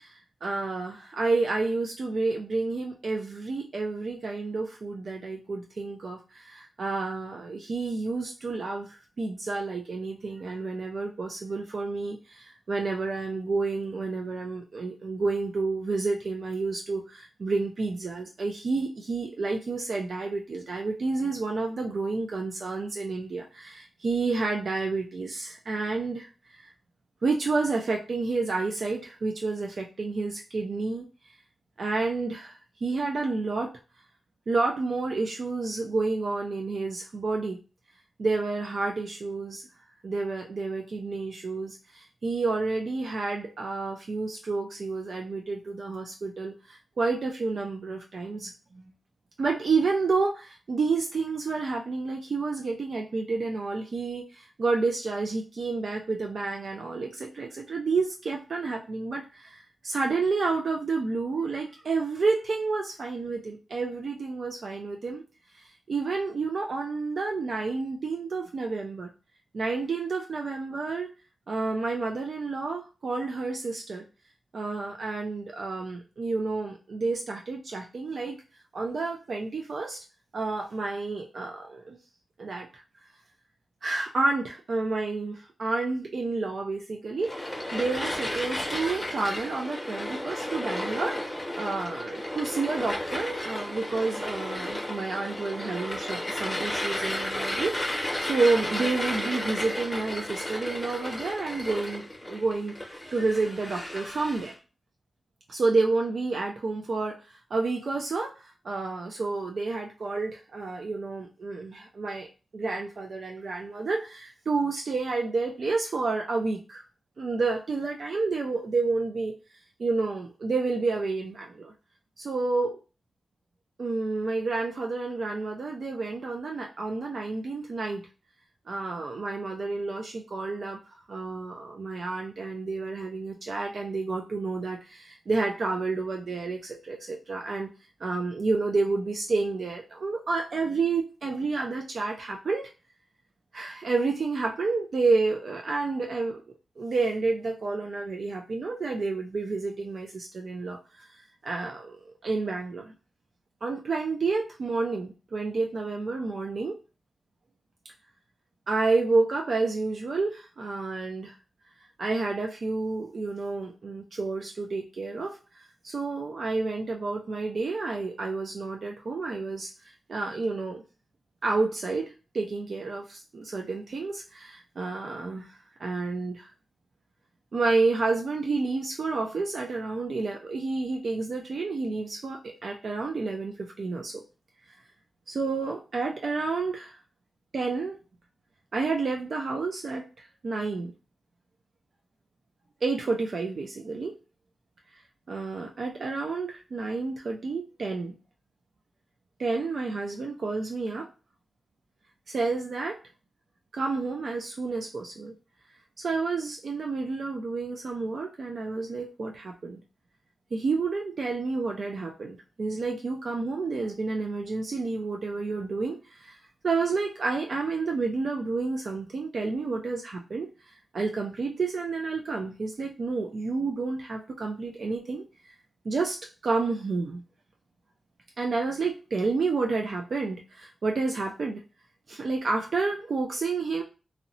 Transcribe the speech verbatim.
uh, I I used to bri- bring him every every kind of food that I could think of. Uh, he used to love pizza like anything, and whenever possible for me, whenever I'm going, whenever I'm uh, going to visit him, I used to bring pizzas. Uh, he he like you said, diabetes. Diabetes is one of the growing concerns in India. He had diabetes, and which was affecting his eyesight, which was affecting his kidney, and he had a lot lot more issues going on in his body. There were heart issues, there were there were kidney issues. He already had a few strokes. He was admitted to the hospital quite a few number of times. But even though these things were happening, like he was getting admitted and all, he got discharged, he came back with a bang and all, etc etc, these kept on happening. But suddenly out of the blue, like everything was fine with him, everything was fine with him. Even, you know, on the nineteenth of November, nineteenth of November, uh, my mother-in-law called her sister, uh, and um, you know, they started chatting. Like on the twenty-first, uh, my um, that aunt, uh, my aunt-in-law, basically, they were supposed to travel on the twenty-first to Bangalore, uh, to see a doctor, uh, because uh, my aunt was having some, some issues in her body. So they would be visiting my sister-in-law over there and going going to visit the doctor from there. So they won't be at home for a week or so. Uh, so they had called, uh, you know mm, my grandfather and grandmother to stay at their place for a week. Mm, the till the time they wo- they won't be, you know, they will be away in Bangalore. So mm, my grandfather and grandmother, they went on the ni- on the nineteenth night. Uh, my mother-in-law, she called up uh, my aunt, and they were having a chat, and they got to know that they had traveled over there, etc etc, and um, you know, they would be staying there. Um, uh, every every other chat happened, everything happened. They uh, and uh, they ended the call on a very happy note that they would be visiting my sister-in-law, um, in Bangalore. On twentieth morning, twentieth November morning, I woke up as usual, and I had a few, you know, mm, chores to take care of. So I went about my day. I, I was not at home. I was, uh, you know, outside taking care of s- certain things. Uh, and my husband, he leaves for office at around eleven. He, he takes the train. He leaves for at around eleven fifteen or so. So at around ten, I had left the house at nine, eight forty-five basically. Uh, at around nine thirty, ten, ten, my husband calls me up, says that come home as soon as possible. So I was in the middle of doing some work, and I was like, what happened? He wouldn't tell me what had happened. He's like, you come home, there's been an emergency, leave whatever you're doing. So I was like, I am in the middle of doing something. Tell me what has happened. I'll complete this and then I'll come. He's like, no, you don't have to complete anything. Just come home. And I was like, tell me what had happened. What has happened? Like after coaxing him.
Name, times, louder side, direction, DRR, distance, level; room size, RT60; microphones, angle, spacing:
voice 1, 0.0-26.7 27.2-31.1 31.8-33.7 34.5-37.6 38.2-39.6 40.0-48.9 49.4-65.2 65.5-69.1 69.5-71.1 71.5-74.0 74.5-78.4 78.7-80.0 80.3-82.0 82.4-82.7 83.8-104.6 105.5-112.3 112.5-116.8 117.2-119.3 119.8-121.7 122.2-122.8 123.8-128.0 128.7-130.8 131.1-137.7 138.0-142.7 143.5-146.4 146.8-152.9 153.6-156.8 158.7-161.4 162.0-170.8 171.4-172.1 172.3-176.5 177.5-184.2 184.7-184.8 185.3-187.0 187.5-188.0 188.7-190.9 192.8-194.1 195.3-198.1 199.4-201.1 202.3-203.0 203.7-205.3 206.0-209.8 210.5-216.4 216.6-220.5 220.9-225.2 225.8-227.2 228.4-231.6 232.1-233.8, right 3 dB, 70° right, 1 dB, 0.3 m, -30 dB
sound 1, 87.2-104.5, left 1 dB, 25° left, 0.7 m, -33 dB
2.7 x 2.0 x 2.6 m, 0.33 s
wide cardioid pair, 80°, 0 cm